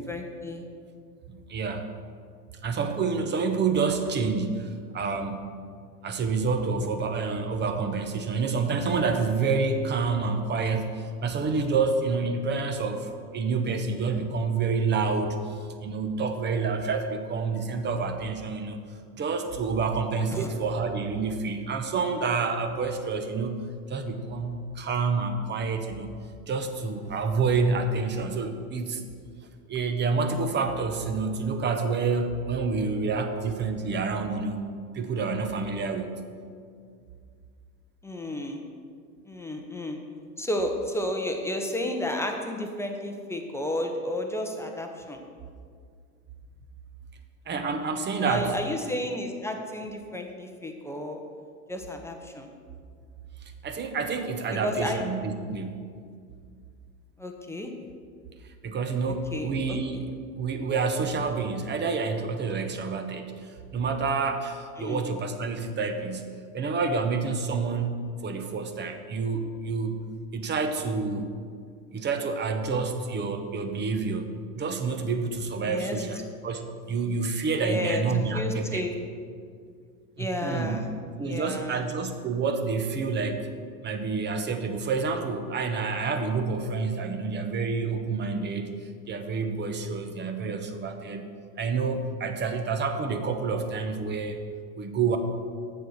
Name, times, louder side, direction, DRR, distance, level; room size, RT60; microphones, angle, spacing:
voice 1, 0.1-0.6 20.3-20.5 38.0-38.6 39.3-40.0 40.4-45.2 48.2-51.2 51.7-52.5 54.5-55.0 57.2-57.7 59.3-59.8 64.8-65.0 75.7-76.0 77.6-78.0 78.3-78.9 80.2-80.8 81.2-81.8, left 1 dB, 5° left, 2 dB, 0.8 m, -32 dB
voice 2, 1.3-1.9 2.6-5.5 6.0-18.8 19.2-23.6 23.9-26.1 26.5-29.0 29.7-34.6 34.9-36.1 47.5-48.5 53.6-55.9 58.6-60.0 60.4-70.0 70.3-71.3 71.9-78.9 80.2-80.8 81.2-83.5 83.8-88.7 89.1-91.3 91.6-94.4 94.8-95.2, right 4 dB, 25° right, 7 dB, 0.8 m, -28 dB
7.6 x 6.8 x 6.4 m, 2.2 s
hypercardioid pair, 110°, 45 cm